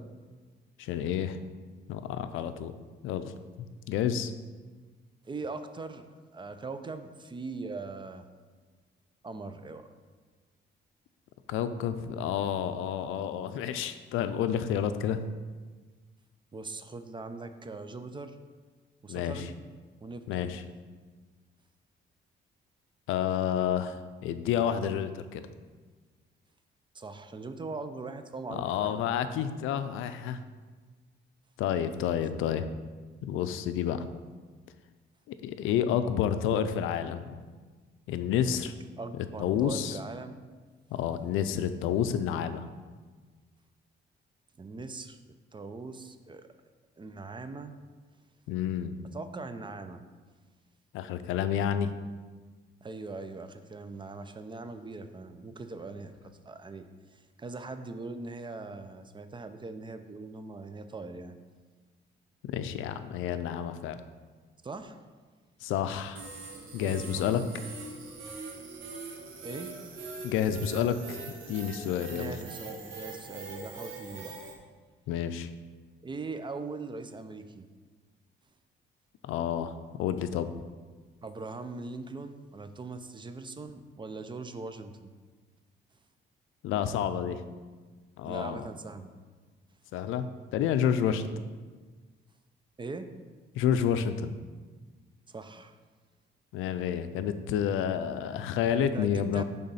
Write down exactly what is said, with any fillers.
عشان ايه نوقعك على طول. يلا جاهز؟ ايه اكتر آه، كوكب فيه آه، قمر؟ ايوه. كوكب اه اه اه اه ماشي. طيب قول لي اختيارات كده. بص خد عندك آه، جوبيتر ماشي. وساترن ونبتون. ماشي. آه اديها واحدة جوبيتر كده. صح، عشان جوبيتر هو اكبر واحد فهو معروف اه يعني. ما اكيد اه آه. طيب طيب طيب بص دي بقى. ايه اكبر طائر في العالم؟ النسر، اكبر طائر في الطاووس. العالم؟ اه النسر، الطاووس، النعامة. النسر، الطاووس، آه، النعامة. امم اتوقع النعامة. اخر كلام يعني. ايوه ايوه، اخر كلام النعامة، عشان النعامة كبيرة فممكن تبقى يعني يعني كذا حد بيقول ان هي، سمعتها قبل كده ان هي بيقول ان هم ان هي طائر يعني. ماشي يا عم، هي النعامة فعلا. صح. صح. جاهز بسؤالك؟ ايه؟ جاهز بسؤالك، اديني السؤال يلا. جاهز بسؤال، جاهز بسؤال، يبقى حاول تجيبه بقى. ماشي. ايه اول رئيس امريكي؟ اه قول لي طب. ابراهام لينكولن ولا توماس جيفرسون ولا جورج واشنطن؟ لا صعبة دي. لا عامة اه سهلة. سهلة تقريبا جورج واشنطن. ايه؟ جورج واشنطن. صح. مية مية كانت آه، خيالتني كانت يا انت ابراهيم.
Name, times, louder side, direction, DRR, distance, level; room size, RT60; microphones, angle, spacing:
voice 1, 0.8-1.4 1.9-2.7 3.0-3.3 3.6-4.3 11.5-15.2 19.1-19.5 20.3-20.6 23.1-25.4 28.5-30.4 31.6-32.7 33.2-34.1 35.3-37.4 38.1-38.7 39.2-40.0 40.9-42.6 48.5-48.9 50.9-51.9 62.4-64.0 65.6-66.3 66.7-67.4 70.2-72.3 75.1-75.5 79.2-79.7 80.0-80.5 86.6-87.4 88.2-88.7 89.9-91.2 93.5-94.4 96.5-99.4, left 9 dB, 90° left, 11 dB, 0.4 m, -29 dB
voice 2, 5.2-6.1 6.3-8.3 9.2-9.9 16.5-18.4 19.0-19.6 20.0-20.5 26.9-29.1 32.1-32.2 39.0-40.5 44.6-45.2 45.5-46.5 47.0-47.7 49.1-50.0 52.8-56.9 57.1-61.4 64.6-65.0 66.7-67.4 69.4-69.7 72.1-74.3 76.0-77.7 81.2-85.1 88.3-89.1 91.0-91.4 92.8-93.1 95.3-95.8 98.9-99.4, right 3 dB, 25° right, 9 dB, 0.5 m, -41 dB
sound 1, 66.1-74.5, right 3 dB, 80° right, 1.2 m, -42 dB
6.4 x 3.5 x 5.6 m, 1.4 s
cardioid pair, 90°, 20 cm